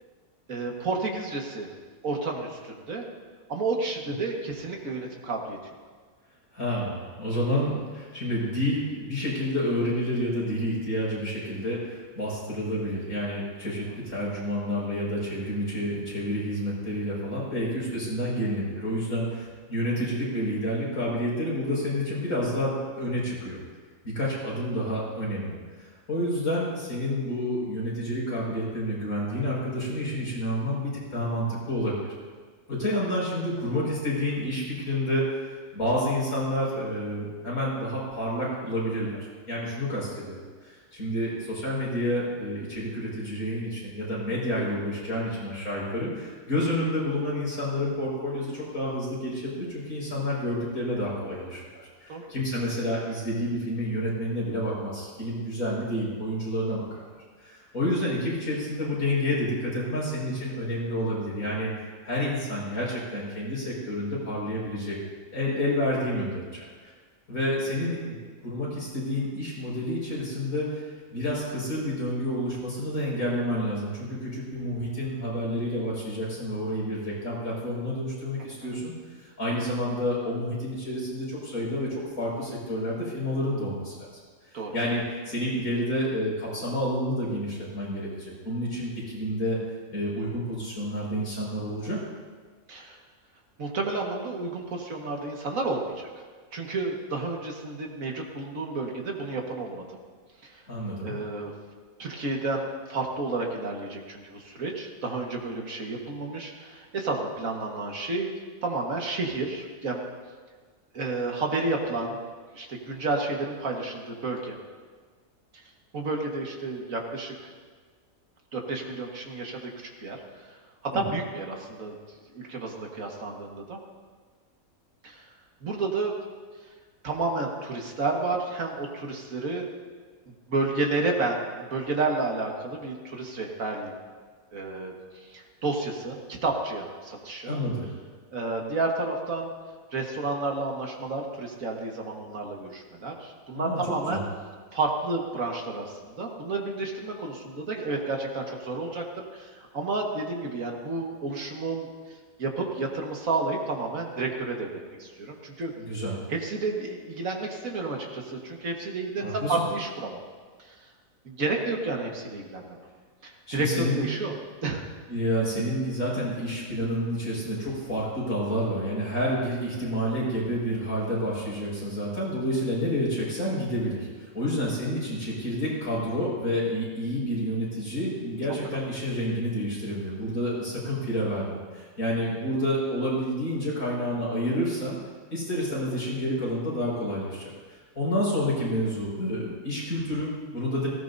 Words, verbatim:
e, Portekizcesi ortanın üstünde. Ama o kişide de kesinlikle yönetim kabiliyeti yok. Ha, o zaman şimdi dil bir şekilde öğrenilir ya da dili ihtiyacı bir şekilde bastırılabilir. Yani çeşitli tercümanlarla ya da çevrimiçi çeviri hizmetleriyle falan belki üstesinden gelinebilir. O yüzden yöneticilik ve liderlik kabiliyetleri burada senin için biraz daha öne çıkıyor. Birkaç adım daha önemli. O yüzden senin bu yöneticilik kabiliyetlerine güvendiğin arkadaşını işin içine alman bir tık daha mantıklı olabilir. Öte yandan şimdi kurmak istediğin iş fikrinde bazı insanlar e, hemen daha parlak olabilirler. Yani şunu kastediyorum. Şimdi sosyal medyaya e, içerik üreteceğin için ya da medyayla uğraşacağın için aşağı yukarı göz önünde bulunan insanların portfolyosu çok daha hızlı gelişebilir. Çünkü insanlar gördüklerine daha kolay alışırlar. Kimse mesela izlediği bir filmin yönetmenine bile bakmaz. Film güzel mi değil, oyuncularına bakarlar. O yüzden ekip içerisinde bu dengeye de dikkat etmez senin için önemli olabilir. Yani her insan gerçekten kendi sektöründe parlayabilecek, el, el verdiği müddetçe. Ve senin kurmak istediğin iş modeli içerisinde biraz kısır bir döngü oluşmasını da engellemen lazım. Çünkü küçük bir muhitin haberleriyle başlayacaksın ve orayı bir reklam platformuna dönüştürmek istiyorsun. Aynı zamanda o muhitin içerisinde çok sayıda ve çok farklı sektörlerde firmaların da olması lazım. Doğru. Yani senin ileride e, kapsama alanını da genişletmen gerekecek. Bunun için ekibinde e, uygun pozisyonlarda insanlar olacak. Muhtemelen bunda uygun pozisyonlarda insanlar olmayacak. Çünkü daha öncesinde mevcut bulunduğum bölgede bunu yapan olmadı. Anladım. Ee, Türkiye'den farklı olarak ilerleyecek çünkü bu süreç. Daha önce böyle bir şey yapılmamış. Esas planlanan şey tamamen şehir, yani e, haberi yapılan, işte güncel şeylerin paylaşıldığı bölge. Bu bölgede işte yaklaşık dört beş milyon kişinin yaşadığı küçük bir yer. Hatta büyük bir yer aslında ülke bazında kıyaslandığında da. Burada da tamamen turistler var. Hem o turistleri bölgelere ben, bölgelerle alakalı bir turist rehberliği e, dosyası, kitapçıya satışı. E, diğer taraftan restoranlarla anlaşmalar, turist geldiği zaman onlarla görüşmeler. Bunlar çok tamamen zor. Farklı branşlar aslında. Bunları birleştirme konusunda da evet gerçekten çok zor olacaktır. Ama dediğim gibi yani bu oluşumun yapıp yatırımı sağlayıp tamamen direktöre devretmek istiyorum. Çünkü güzel. Hepsiyle ilgilenmek istemiyorum açıkçası. Çünkü hepsiyle ilgilenirsem farklı iş kuramam. Gerek de yok yani hepsiyle ilgilenmem. Direktörün işi o. Ya senin zaten iş planının içerisinde çok farklı dallar var. Yani her bir ihtimale gebe bir halde başlayacaksın zaten. Dolayısıyla nereye çeksen gidebilir. O yüzden senin için çekirdek kadro ve iyi bir yönetici gerçekten işin rengini değiştirebilir. Burada sakın pire verme. Yani burada olabildiğince kaynağını ayırırsan ister istemez işin geri kalanında daha kolaylaşacak. Ondan sonraki mevzu iş kültürü. Bunu da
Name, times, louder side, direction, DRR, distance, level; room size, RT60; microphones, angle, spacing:
voice 1, 0.5-1.7 2.0-3.1 3.5-5.6 52.1-52.2 78.7-78.8 84.5-84.7 92.7-93.0 93.6-96.1 96.5-99.9 100.4-100.5 101.0-101.5 102.0-108.3 108.6-110.0 110.9-112.2 112.5-114.6 115.9-117.3 118.5-119.7 120.0-120.2 120.9-122.0 122.3-123.8 125.0-125.2 125.6-126.1 127.0-129.7 130.3-133.9 134.5-134.9 135.3-137.6 138.3-139.5 139.9-144.2 144.7-149.0 149.3-151.9 152.4-154.7 155.0-155.7 156.3-160.2 160.6-160.8 161.3-162.8 163.2-164.3 164.6-164.8, right 3 dB, 70° right, 1 dB, 2.1 m, -31 dB
voice 2, 6.5-23.6 24.0-32.1 32.7-57.0 57.4-65.0 65.3-66.9 67.3-70.8 71.1-78.9 79.2-84.1 84.7-89.6 89.9-92.0 100.7-101.2 120.9-121.2 137.5-137.8 143.5-144.2 155.8-156.1 159.2-159.6 163.5-164.0 165.1-185.0 185.3-190.9, equal, 80° left, -5 dB, 6.0 m, -29 dB
18.5 x 16.5 x 2.7 m, 1.5 s
omnidirectional pair, 1.5 m